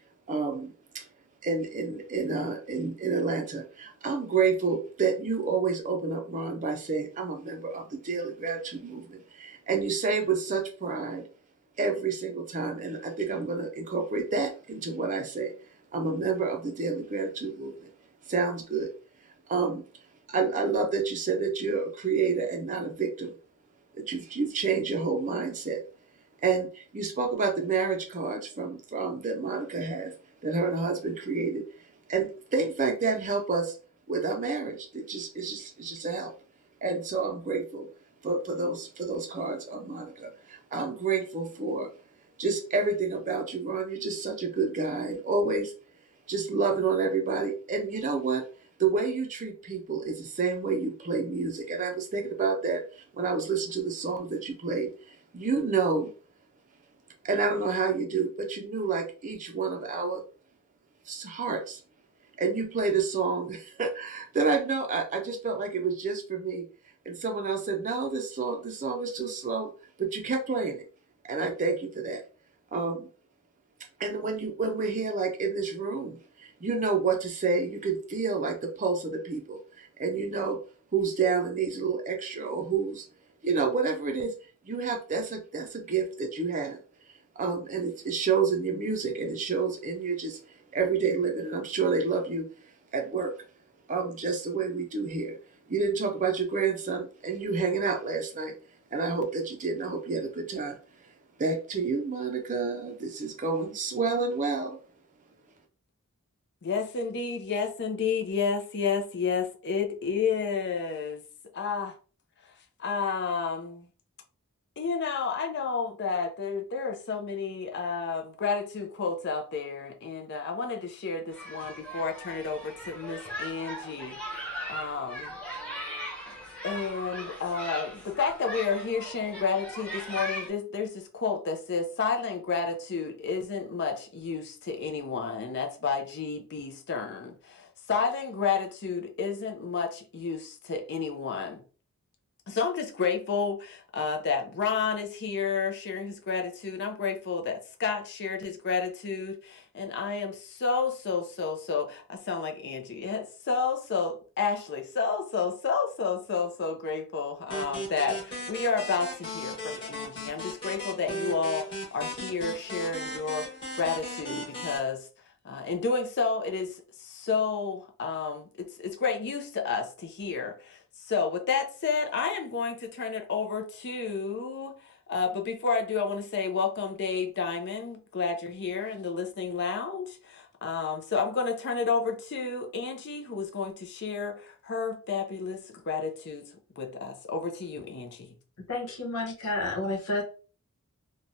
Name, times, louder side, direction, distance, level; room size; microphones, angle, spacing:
voice 1, 0.3-1.1 1.4-11.3 11.8-15.5 15.9-17.9 18.3-18.9 19.5-19.8 20.3-23.3 24.0-25.8 26.4-30.1 30.4-31.6 32.1-33.8 34.1-36.3 36.8-37.9 38.2-41.9 42.4-45.7 46.3-48.4 48.8-56.1 57.2-60.2 61.1-61.8 62.4-66.7 67.1-69.7 70.0-70.8 71.2-72.2 72.7-73.1 74.0-80.6 80.9-83.0 83.4-84.4 84.7-86.8 87.4-90.4 90.7-92.5 92.9-93.3 93.9-95.4 95.7-98.6 98.9-100.8 101.4-104.8, right 4 dB, 35° right, 0.5 m, -29 dB
voice 2, 106.6-111.2 111.5-112.0 112.8-113.9 114.8-124.2 124.7-125.3 126.6-141.6 142.5-163.5 163.8-165.0 165.4-170.8 171.1-186.5 186.8-188.4, left 5 dB, 50° left, 0.5 m, -31 dB
sound 1, 121.3-130.5, equal, 5° left, 0.6 m, -39 dB
sound 2, 157.5-164.8, left 1 dB, 20° left, 1.2 m, -37 dB
voice 3, 188.7-190.2, left 2 dB, 90° left, 1.0 m, -30 dB
3.1 x 2.2 x 2.6 m
head